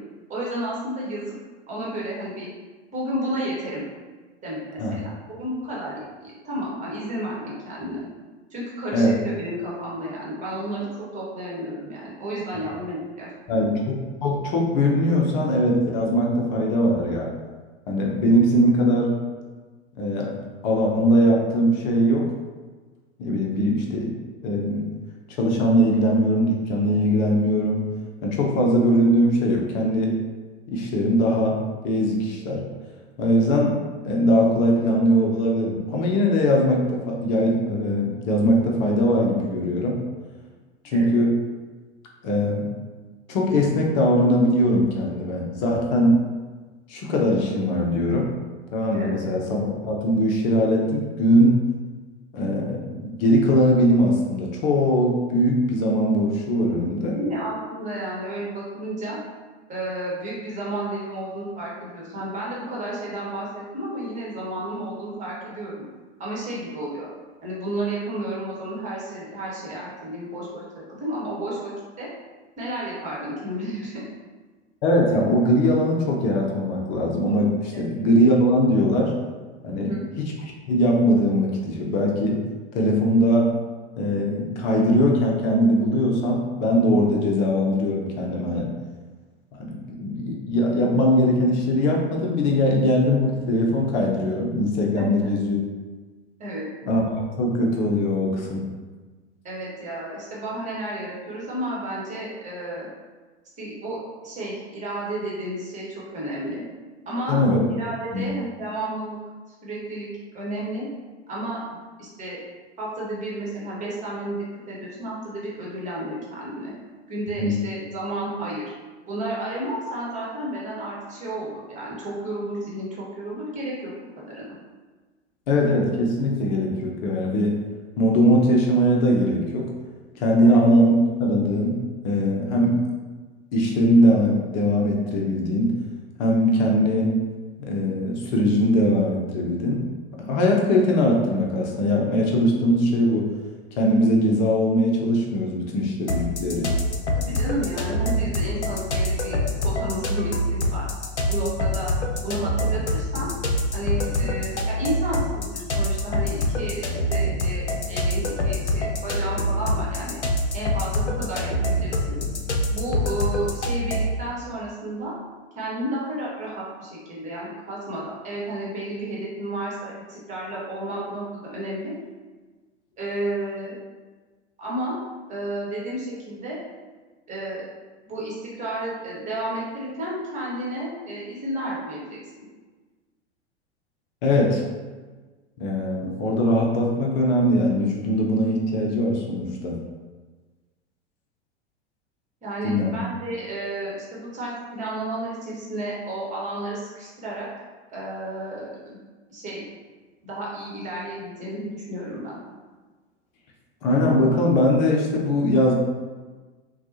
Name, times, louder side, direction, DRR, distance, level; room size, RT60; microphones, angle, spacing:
voice 1, 0.3-1.3 1.7-2.5 2.9-3.8 4.4-8.0 8.5-13.8 40.9-41.1 48.9-49.2 57.1-59.2 59.7-65.8 66.2-67.1 67.4-70.6 70.9-71.7 72.0-72.1 72.6-74.1 77.7-77.9 79.7-80.1 94.9-95.3 96.4-96.7 99.4-102.9 103.6-104.0 104.2-106.6 107.0-107.4 107.7-109.2 109.6-110.1 110.3-110.9 111.3-112.4 112.8-116.7 117.1-118.7 119.1-124.5 130.4-130.6 147.1-150.9 151.3-151.9 152.2-153.3 153.7-160.2 160.5-162.2 162.7-165.1 165.5-171.9 173.0-173.8 174.6-175.0 175.3-176.6 177.3-177.6 178.0-182.4 192.4-197.5 197.9-199.0 199.3-199.6 200.2-202.4, right 1 dB, 20° right, -6 dB, 1.4 m, -32 dB
voice 2, 13.5-17.3 17.9-19.1 20.0-20.3 20.6-22.3 23.2-24.1 24.4-24.9 25.4-27.8 28.2-30.2 30.7-31.6 31.8-32.6 33.2-33.8 34.0-40.0 40.8-41.3 42.2-42.7 43.3-46.1 46.9-48.3 48.7-51.6 52.3-57.2 74.8-79.1 79.6-79.9 80.2-80.3 80.7-82.4 82.7-83.5 84.0-88.7 89.5-95.6 96.9-98.6 107.3-107.7 108.1-108.2 117.4-117.6 125.5-127.6 128.0-129.7 130.2-130.9 131.2-131.8 132.0-132.8 133.5-135.7 136.2-137.1 137.6-139.8 140.2-143.3 143.8-146.7 184.2-184.6 185.6-189.8 192.6-192.9 203.8-205.7, equal, 40° left, 0 dB, 0.8 m, -21 dB
Pop beat, 146.1-164.2, left 1 dB, 80° left, 0.6 m, -25 dB
5.9 x 2.4 x 2.8 m, 1.3 s
figure-of-eight pair, 90°, 34 cm